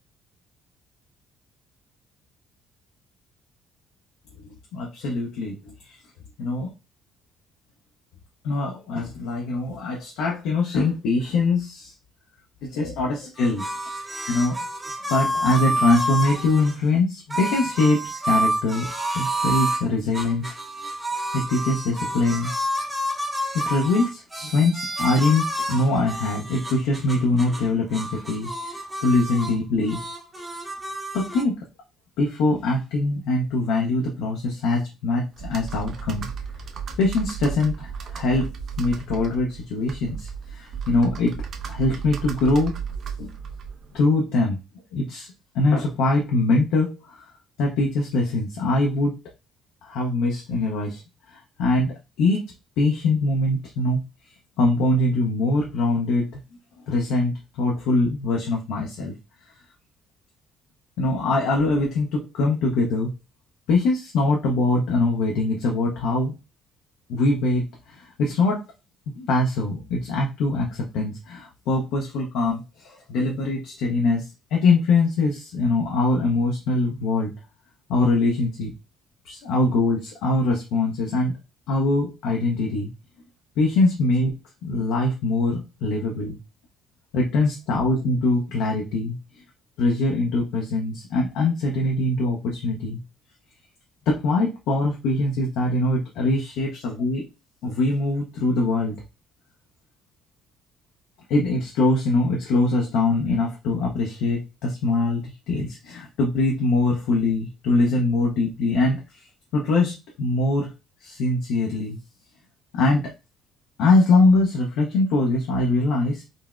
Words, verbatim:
Absolutely. You know, no, as like you know, I start you know seeing patience is just not a skill, you know, but as a transformative influence. Patience shapes character, it builds resilience, it teaches discipline, it reveals strengths I didn't know I had. It pushes me to you know develop empathy, to listen deeply, to think before acting, and to value the process as much as the outcome. Patience doesn't help me to tolerate situations. You know, it helps me to grow through them. It's and it's a quiet mentor that teaches lessons I would have missed otherwise. And each patient moment, you know, compounds into more grounded, present, thoughtful version of myself. You know, I allow everything to come together. Patience is not about you know waiting, it's about how we wait. It's not passive, it's active acceptance, purposeful calm, deliberate steadiness. It influences, you know, our emotional world, our relationships, our goals, our responses, and our identity. Patience makes life more livable. It turns doubts into clarity, pressure into presence, and uncertainty into opportunity. The quiet power of patience is that you know it reshapes the way we move through the world. It, it slows you know it slows us down enough to appreciate the small details, to breathe more fully, to listen more deeply, and to trust more sincerely. And as long as reflection closes, I realize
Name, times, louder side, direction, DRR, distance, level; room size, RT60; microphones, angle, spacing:
voice 1, 4.7-6.0 6.4-6.7 8.4-11.9 12.6-13.9 14.3-14.6 15.1-20.5 21.3-22.5 23.5-30.0 31.1-31.6 32.2-36.3 37.0-38.5 38.8-41.4 41.7-42.8 43.2-43.3 43.9-44.6 44.9-45.3 45.5-47.3 47.6-49.2 49.8-51.0 51.3-52.4 52.8-54.0 54.6-56.4 56.9-59.1 61.0-63.1 63.7-66.3 67.1-68.6 69.1-77.3 77.9-78.7 79.2-81.3 81.7-82.9 83.6-84.3 84.6-86.4 87.1-89.1 89.8-93.0 94.1-97.3 97.6-99.0 101.3-109.2 109.5-110.7 111.0-112.0 112.7-113.1 113.8-116.2, left 2 dB, 75° left, 0 dB, 0.6 m, -23 dB
Harmonica blues, 13.4-16.8 17.3-19.8 20.1-27.7 27.9-29.6 29.8-31.4, right 1 dB, 20° right, 0.7 m, -29 dB
Computer keyboard, 35.4-44.0, right 6 dB, 55° right, 0.5 m, -34 dB
3.8 x 2.1 x 2.4 m, 0.27 s
hypercardioid pair, 60°, 0 cm